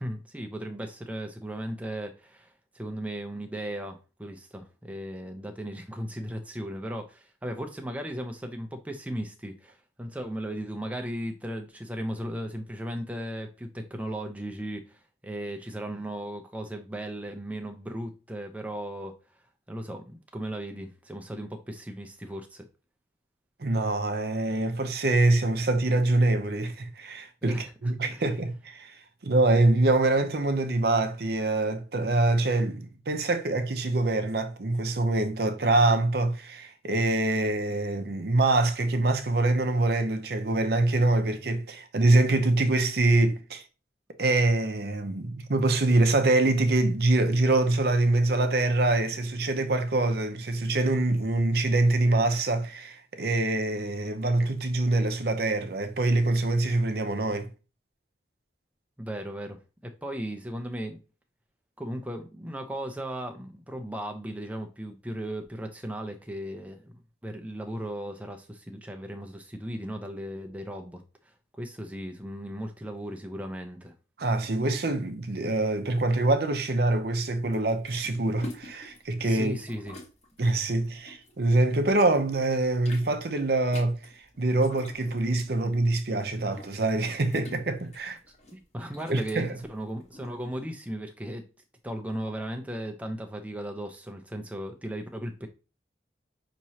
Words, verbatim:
Mm, sì, potrebbe essere sicuramente, secondo me, un'idea questa, eh, da tenere in considerazione, però, vabbè, forse magari siamo stati un po' pessimisti, non so come la vedi tu, magari tra- ci saremo solo- semplicemente più tecnologici e ci saranno cose belle e meno brutte, però, non lo so, come la vedi? Siamo stati un po' pessimisti forse. No, eh, forse siamo stati ragionevoli, perché no, eh, viviamo veramente un mondo di matti, eh, tra- eh, cioè, pensa a a chi ci governa in questo momento, Trump e Musk, che Musk volendo o non volendo, cioè, governa anche noi, perché ad esempio tutti questi, eh, come posso dire, satelliti che gir- gironzolano in mezzo alla Terra e se succede qualcosa, se succede un un incidente di massa e vanno tutti giù nella- sulla terra e poi le conseguenze ci prendiamo noi. Vero, vero. E poi, secondo me, comunque, una cosa probabile, diciamo, più, più- più razionale è che ver- il lavoro sarà sostituito, cioè verremo sostituiti, no, dalle- dai robot. Questo sì, su- in molti lavori sicuramente. Ah sì, questo eh, per quanto riguarda lo scenario, questo è quello là più sicuro, Sì, perché sì, sì. eh, sì, ad esempio, però eh, il fatto del- dei robot che puliscono mi dispiace tanto, sai? Ma guarda che Perché- sono, com- sono comodissimi perché ti ti tolgono veramente tanta fatica da dosso, nel senso ti levi proprio il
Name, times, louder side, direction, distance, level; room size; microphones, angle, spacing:
voice 1, 0.0-19.2 19.7-22.7 27.4-27.7 28.1-28.2 59.0-61.0 61.8-74.0 79.2-80.0 88.5-91.5 91.8-95.5, right 1 dB, 10° right, 0.6 m, -36 dB
voice 2, 23.6-28.9 29.2-43.6 44.2-57.5 74.2-79.6 80.4-84.0 84.4-88.2 89.1-89.6, right 2 dB, 55° right, 0.6 m, -25 dB
sound 1, 77.5-82.1 82.4-90.4, left 2 dB, 35° left, 1.2 m, -47 dB
6.0 x 3.0 x 2.8 m
head